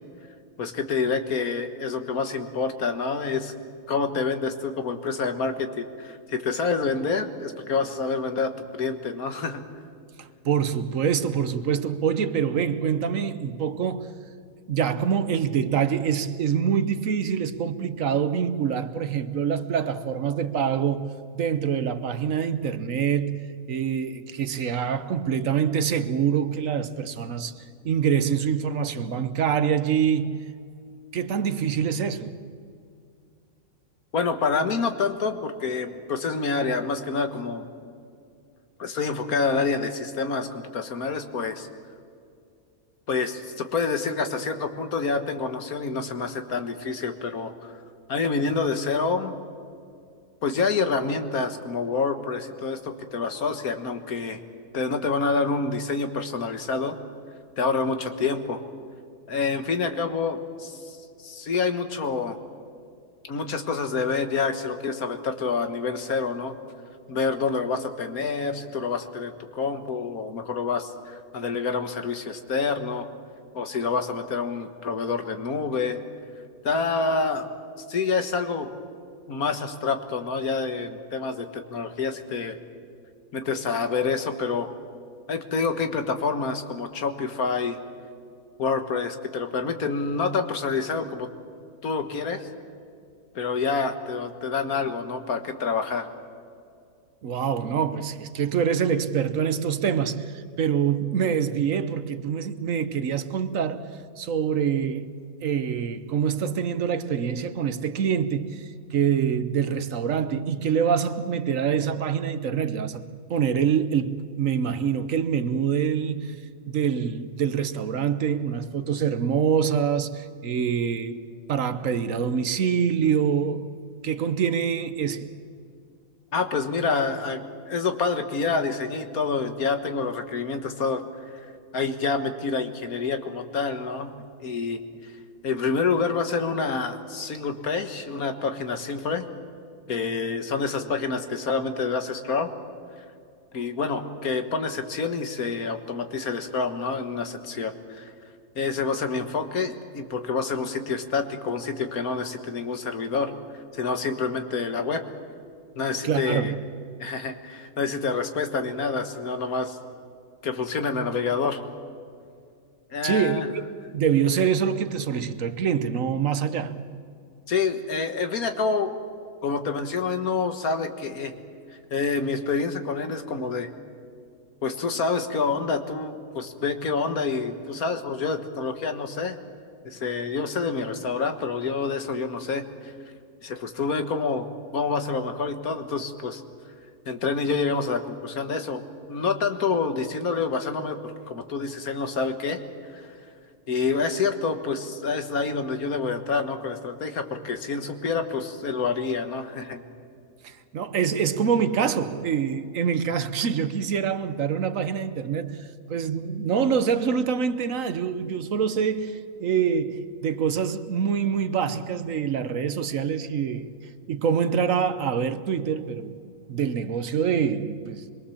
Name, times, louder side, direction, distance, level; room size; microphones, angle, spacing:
voice 1, 0.6-3.5 3.9-9.6 34.1-37.7 38.8-41.7 43.1-47.7 48.1-49.3 50.4-54.4 54.7-57.0 57.6-58.6 59.3-61.0 61.2-62.4 63.2-66.6 67.1-73.1 73.6-76.0 76.6-77.5 77.9-78.7 79.3-82.6 83.3-84.7 85.3-87.8 88.6-91.3 91.8-92.5 93.4-96.1 126.3-131.0 131.4-134.1 134.4-135.1 135.4-139.2 139.9-142.5 143.5-148.1 148.6-153.3 153.7-155.0 155.8-156.5 157.0-159.8 160.4-161.6 162.9-163.5 167.5-168.9 169.4-171.3 171.9-173.7 174.6-179.4 179.9-182.9 183.4-184.5 184.7-186.4 187.1-188.8 189.1-192.6 192.9-193.1 193.7-199.8, left 4 dB, 80° left, 1.9 m, -27 dB
voice 2, 10.2-14.1 14.7-27.5 27.8-30.5 31.1-32.4 97.2-105.1 105.4-113.0 113.3-116.4 116.7-121.2 121.5-123.7 124.0-125.3 156.0-156.6 163.0-166.8 200.4-213.7 214.1-216.2 216.5-218.0, right 7 dB, 65° right, 1.3 m, -25 dB
25.5 x 22.5 x 7.2 m
omnidirectional pair, 1.5 m